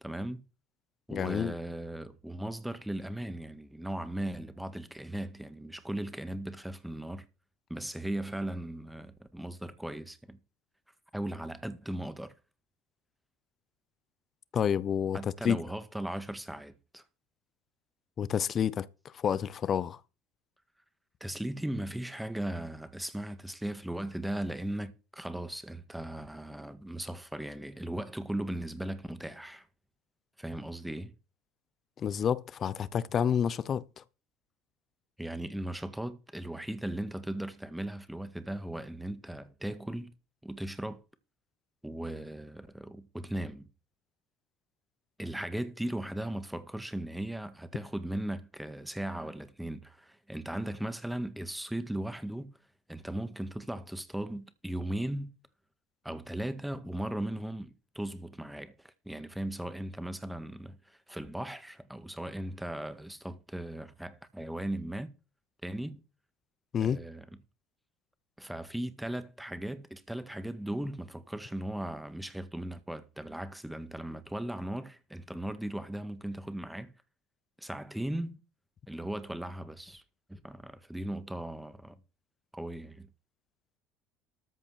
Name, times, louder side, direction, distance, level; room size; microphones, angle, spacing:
voice 1, 0.0-0.4 1.1-7.3 7.7-10.4 11.1-12.3 15.1-17.0 21.2-29.6 30.4-31.1 35.2-40.1 40.4-41.0 41.8-43.7 45.2-52.6 52.9-55.3 56.0-65.1 65.6-66.0 66.8-67.3 68.4-76.9 77.6-78.4 78.9-80.0 80.3-82.0 82.5-83.1, right 1 dB, 5° right, 1.8 m, -37 dB
voice 2, 1.1-1.5 14.5-15.6 18.2-18.9 19.2-20.0 32.0-33.8 66.7-67.0, left 8 dB, 40° left, 0.9 m, -29 dB
14.0 x 5.4 x 6.5 m
supercardioid pair, 85°, 0 cm